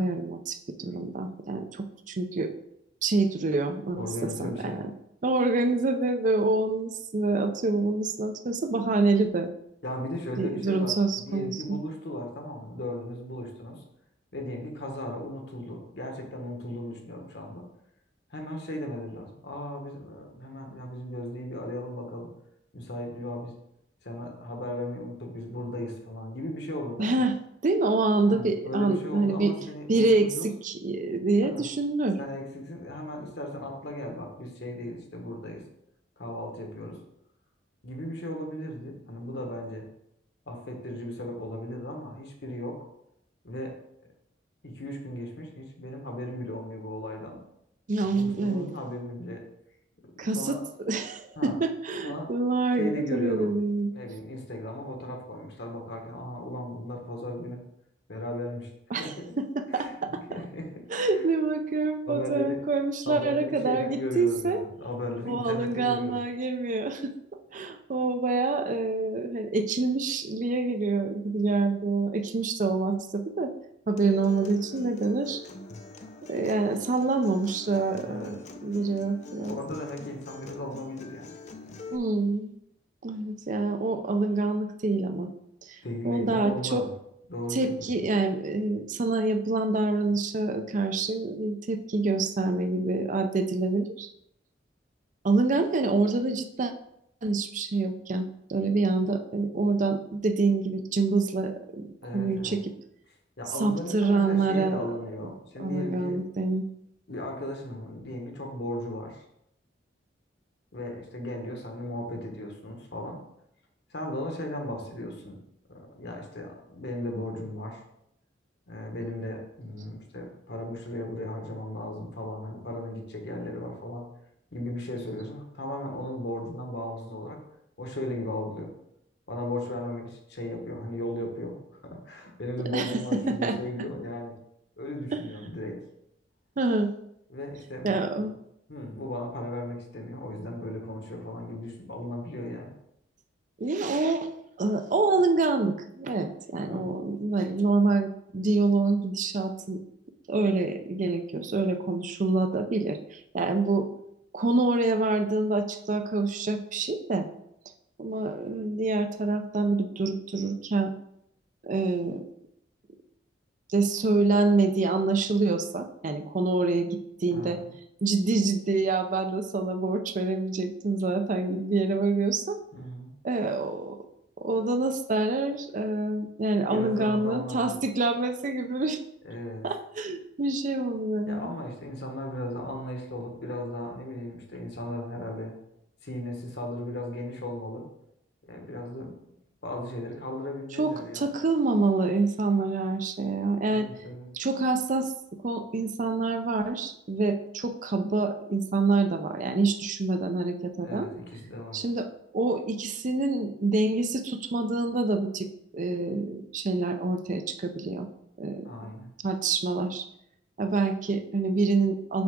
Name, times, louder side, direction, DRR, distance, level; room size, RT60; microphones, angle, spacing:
voice 1, 0.0-2.5 3.0-4.9 5.2-9.5 10.4-11.8 27.0-27.4 27.6-29.5 29.9-32.2 47.9-48.7 50.2-50.6 50.9-53.9 58.9-60.2 60.9-64.6 65.3-67.1 67.5-73.5 73.9-75.4 76.3-79.6 81.9-82.6 83.0-85.3 85.6-85.8 86.0-86.9 87.5-94.1 95.2-96.7 97.2-102.7 103.6-104.9 105.6-106.7 132.7-133.6 135.1-135.2 136.6-136.9 137.8-138.3 143.6-144.3 144.6-149.8 150.3-153.9 154.3-157.3 158.0-160.9 161.6-162.2 163.7-167.6 168.0-172.6 173.2-174.0 174.4-179.0 179.6-181.5 190.8-193.9 194.3-195.1 195.4-201.1 201.7-202.1 202.3-208.1 208.4-208.9 209.2-210.1 210.6-212.2, right 3 dB, 45° right, 8 dB, 0.5 m, -26 dB
voice 2, 3.9-4.8 9.8-13.8 14.3-17.6 18.3-22.3 22.7-23.5 24.0-27.2 28.2-30.5 31.4-31.6 32.2-35.6 36.2-37.0 37.8-39.8 40.5-42.8 43.4-43.8 44.6-47.4 48.1-49.4 50.3-50.6 51.4-51.6 52.0-52.3 52.8-53.5 53.9-57.6 58.1-58.7 59.0-59.3 59.7-60.8 61.1-61.2 62.1-62.6 63.0-66.2 78.0-78.4 79.5-81.3 85.8-86.9 87.3-88.0 102.0-102.6 103.4-106.2 107.1-109.2 110.7-113.2 113.9-115.4 115.7-117.8 118.7-124.1 124.5-127.4 127.8-128.7 129.3-134.3 134.8-135.8 137.3-138.0 138.7-142.7 146.6-146.9 167.3-167.7 172.7-173.1 176.7-177.8 179.2-179.6 181.3-185.5 186.0-187.9 188.4-189.1 189.6-191.2 193.7-194.3 200.8-201.8 208.6-209.1, left 1 dB, 65° left, 2 dB, 1.4 m, -36 dB
Acoustic guitar, 74.0-82.0, left 3 dB, 40° left, 0.6 m, -44 dB
6.1 x 5.8 x 3.7 m, 0.78 s
head